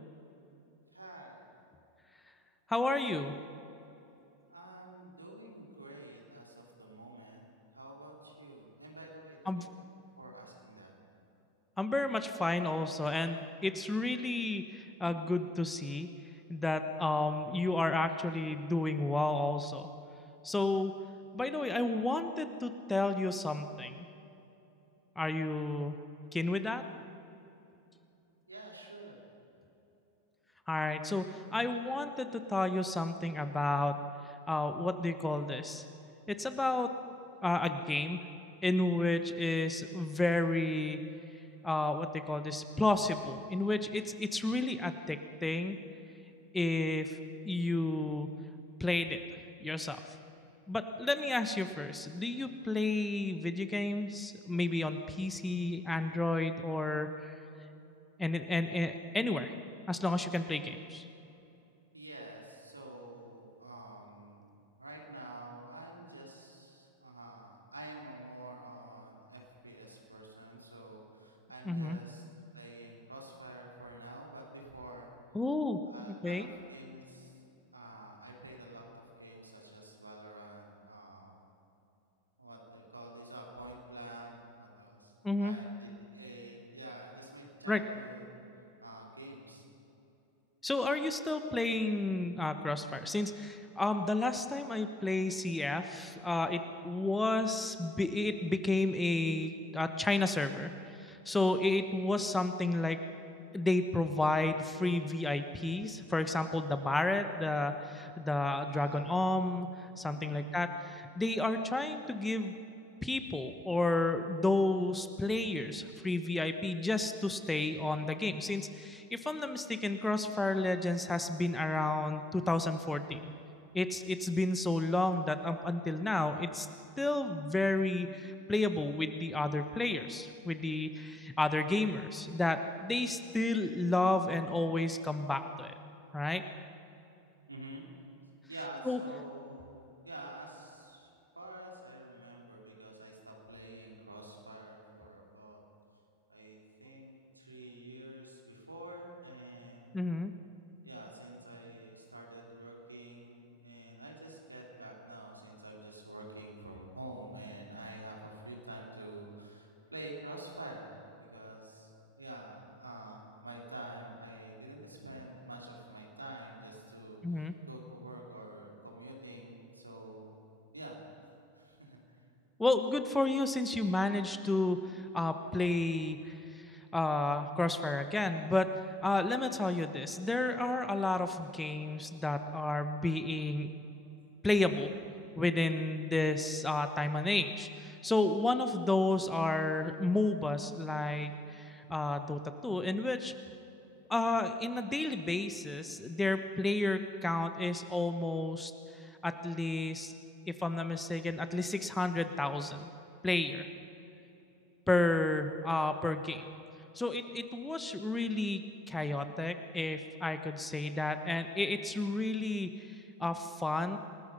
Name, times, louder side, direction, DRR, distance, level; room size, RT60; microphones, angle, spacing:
voice 1, 0.9-1.6 4.5-7.5 7.7-9.7 10.2-10.9 28.5-29.2 61.9-64.5 64.8-72.3 72.5-75.1 75.8-77.4 77.7-78.9 79.2-81.3 82.4-85.1 85.4-88.2 88.8-89.6 108.7-109.1 110.0-110.4 137.5-137.8 138.5-141.1 141.3-145.6 146.3-149.9 150.8-170.4 170.7-171.0 171.5-172.3, right 1 dB, 80° right, 1 dB, 3.3 m, -48 dB
voice 2, 2.7-3.3 9.5-9.6 11.8-16.1 16.5-19.9 20.4-20.9 21.3-24.1 25.2-26.0 26.3-26.8 30.7-33.9 34.5-35.8 36.3-36.9 37.4-38.2 38.6-41.0 41.6-45.8 46.5-47.2 47.4-48.3 48.8-49.2 49.6-50.0 50.7-57.3 58.2-59.5 59.9-61.1 71.6-72.0 75.3-76.5 85.2-85.6 87.7-87.8 90.6-103.0 103.5-112.6 113.0-123.2 123.7-126.7 127.0-135.7 136.1-136.4 138.8-139.0 149.9-150.3 167.2-167.5 172.6-176.4 176.6-183.7 184.4-184.9 185.4-193.3 194.1-198.7 199.2-200.1 200.5-202.8 203.2-203.7 204.9-206.4 206.9-208.6 208.9-214.0, left 2 dB, 10° left, 8 dB, 1.2 m, -32 dB
28.5 x 19.5 x 5.6 m, 2.9 s
figure-of-eight pair, 90°, 0 cm